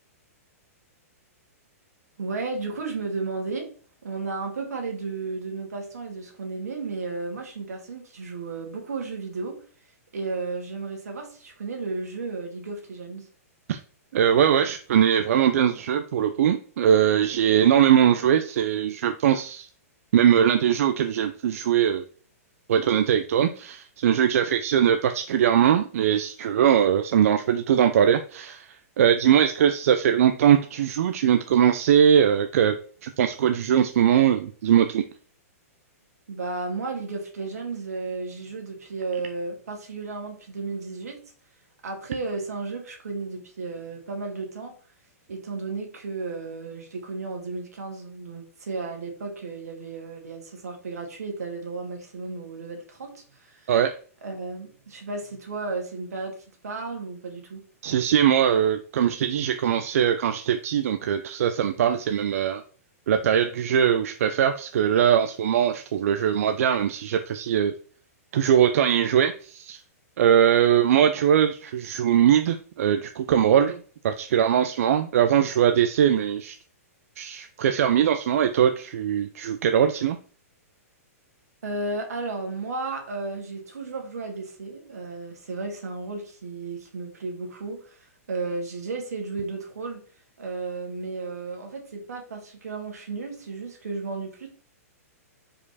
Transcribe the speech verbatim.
Ouais, du coup, je me demandais, on a un peu parlé de, de nos passe-temps et de ce qu'on aimait, mais euh, moi, je suis une personne qui joue euh, beaucoup aux jeux vidéo et euh, j'aimerais savoir si tu connais le jeu euh, League of Legends. Euh, ouais, ouais, je connais vraiment bien ce jeu pour le coup. Euh, j'y ai énormément joué. C'est, je pense, même l'un des jeux auxquels j'ai le plus joué, euh, pour être honnête avec toi. C'est un jeu que j'affectionne particulièrement. Et si tu veux, euh, ça me dérange pas du tout d'en parler. Euh, dis-moi, est-ce que ça fait longtemps que tu joues? Tu viens de commencer? Euh, que, tu penses quoi du jeu en ce moment? Euh, dis-moi tout. Bah moi, League of Legends, euh, j'y joue depuis euh, particulièrement depuis deux mille dix-huit. Après, euh, c'est un jeu que je connais depuis euh, pas mal de temps, étant donné que euh, je l'ai connu en deux mille quinze. Donc tu sais, à l'époque, euh, il y avait euh, les S S R P gratuits et t'avais le droit maximum au level trente. Ouais. Euh, je sais pas si toi, euh, c'est une période qui te parle ou pas du tout. Si, si, moi, euh, comme je t'ai dit, j'ai commencé euh, quand j'étais petit, donc euh, tout ça, ça me parle. C'est même euh, la période du jeu où je préfère, parce que là, en ce moment, je trouve le jeu moins bien, même si j'apprécie euh, toujours autant y jouer. Euh, moi, tu vois, je joue mid, euh, du coup, comme rôle, particulièrement en ce moment. Avant, je jouais A D C, mais je, je préfère mid en ce moment. Et toi, tu, tu joues quel rôle sinon? Euh, alors moi, euh, j'ai toujours joué à D C. Euh, c'est vrai que c'est un rôle qui, qui me plaît beaucoup. Euh, j'ai déjà essayé de jouer d'autres rôles, euh, mais euh, en fait c'est pas particulièrement que je suis nulle, c'est juste que je m'ennuie plus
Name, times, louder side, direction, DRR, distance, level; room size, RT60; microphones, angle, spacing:
voice 1, 2.2-3.7 4.0-9.6 10.1-13.3 36.3-41.2 41.8-44.8 45.3-53.7 54.2-57.6 81.6-90.0 90.4-94.5, right 3 dB, 85° right, 2 dB, 2.2 m, -33 dB
voice 2, 14.1-19.7 20.1-22.0 22.7-35.0 53.7-53.9 57.8-62.6 63.1-67.7 68.3-69.8 70.2-76.6 77.2-80.2, right 9 dB, 65° right, 7 dB, 0.6 m, -21 dB
5.0 x 4.9 x 4.1 m, 0.43 s
hypercardioid pair, 135°, 8 cm